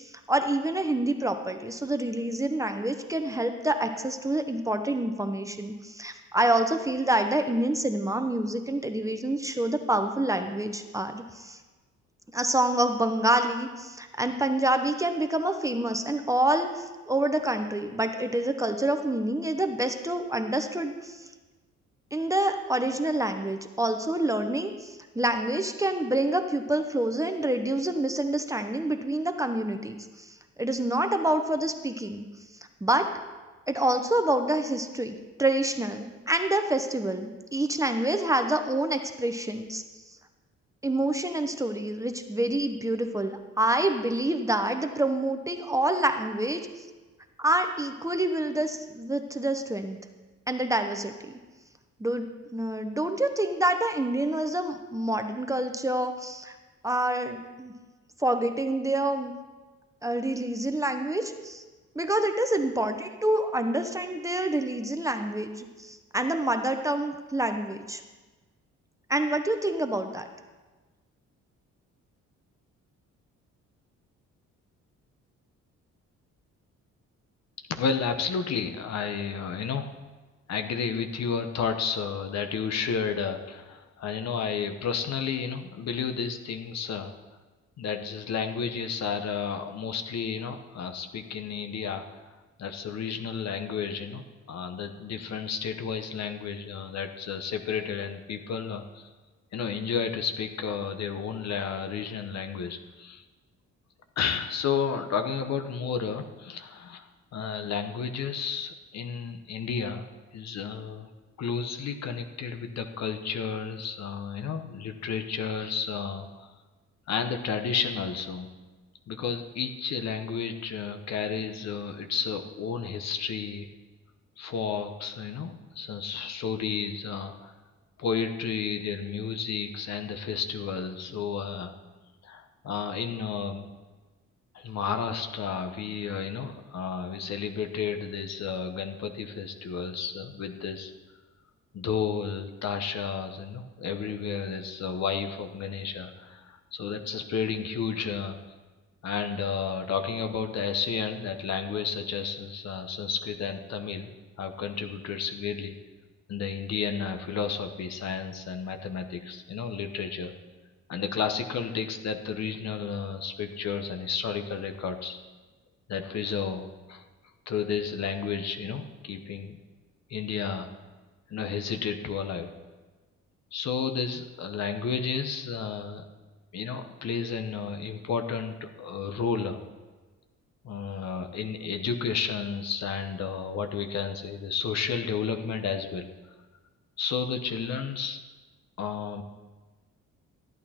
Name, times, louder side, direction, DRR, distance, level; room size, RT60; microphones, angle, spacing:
voice 1, 0.0-11.6 12.3-21.3 22.1-32.3 32.8-33.1 33.7-39.8 40.8-46.6 47.4-50.0 50.5-51.3 52.0-56.6 56.8-57.7 58.2-59.3 60.0-61.6 61.9-68.0 69.1-70.3, right 1 dB, 10° right, 7 dB, 0.8 m, -27 dB
voice 2, 77.7-79.9 80.5-87.1 87.8-92.1 92.6-94.2 94.5-99.1 99.5-103.2 104.2-107.0 107.3-110.1 110.3-111.1 111.4-116.5 117.1-118.5 119.1-123.7 124.4-127.5 128.0-131.7 132.2-133.7 134.5-140.9 141.7-148.4 149.0-154.1 154.4-155.7 156.3-160.3 160.9-165.2 165.9-167.0 167.5-169.6 170.1-170.7 171.3-172.5 173.5-176.0 176.5-179.6 180.6-186.1 187.0-188.2 188.8-189.2, left 6 dB, 60° left, 7 dB, 1.0 m, -32 dB
13.5 x 8.7 x 4.3 m, 1.3 s
cardioid pair, 90°, 30 cm